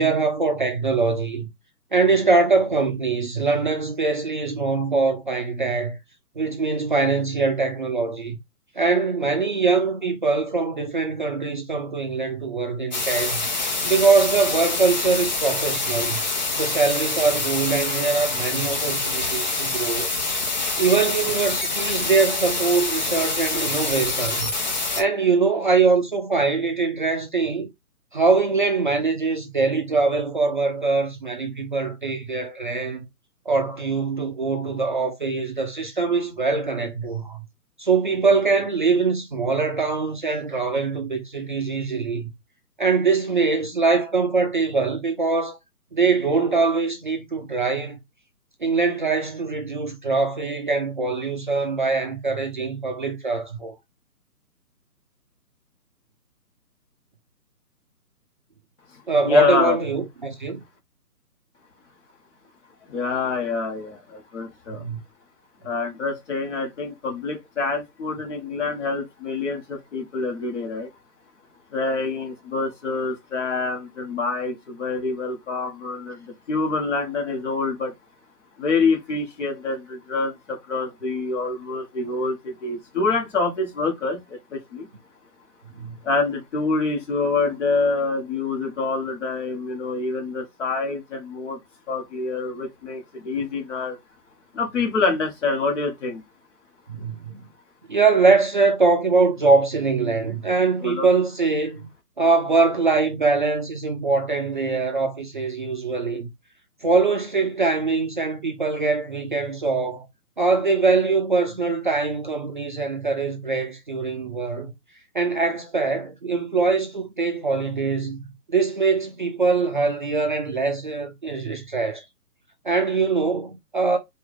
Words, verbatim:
era for technology and startup companies. London, especially, is known for fintech, which means financial technology. And many young people from different countries come to England to work in tech because the work culture is professional, the salaries are good, and there are many opportunities to grow. Even universities there support research and innovation. And you know, I also find it interesting how England manages daily travel for workers. Many people take their train or tube to go to the office. The system is well connected. So people can live in smaller towns and travel to big cities easily. And this makes life comfortable because they don't always need to drive. England tries to reduce traffic and pollution by encouraging public transport. Uh, what Yeah, about you, Asim? yeah, yeah, yeah, for sure. Uh, interesting. I think public transport in England helps millions of people every day, right? Trains, buses, trams, and bikes are very well common. And the tube in London is old but very efficient and it runs across the almost the whole city. Students, office workers, especially, and the tourists who are there use it all the time. You know, even the signs and modes are clear, which makes it easy now. Now people understand. What do you think? Yeah, let's uh, talk about jobs in England. And You know? people say uh, work-life balance is important there. Offices usually follow strict timings and people get weekends off. Or they value personal time. Companies encourage breaks during work and expect employees to take holidays. This makes people healthier and less uh, stressed. And you know, uh,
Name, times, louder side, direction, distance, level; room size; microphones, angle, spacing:
voice 1, 0.0-1.5 1.9-6.0 6.4-8.4 8.7-13.4 13.8-16.2 16.6-20.1 20.8-24.5 24.9-27.7 28.1-33.0 33.5-37.4 37.8-42.3 42.8-45.6 45.9-48.0 48.6-53.7 59.1-60.6 64.7-65.0 85.7-86.0 96.9-97.4 97.9-101.9 102.2-106.3 106.8-110.1 110.4-114.7 115.1-122.0 122.6-124.0, right 4 dB, 30° right, 0.6 m, -22 dB
sound 1, 12.9-25.0, left 3 dB, 30° left, 0.7 m, -26 dB
voice 2, 59.2-59.8 62.9-64.9 65.6-70.9 71.7-77.9 78.6-84.9 86.0-91.6 91.9-94.0 94.5-96.2 100.8-101.1, left 3 dB, 50° left, 1.7 m, -26 dB
4.5 x 2.7 x 3.4 m
figure-of-eight pair, 150°, 47 cm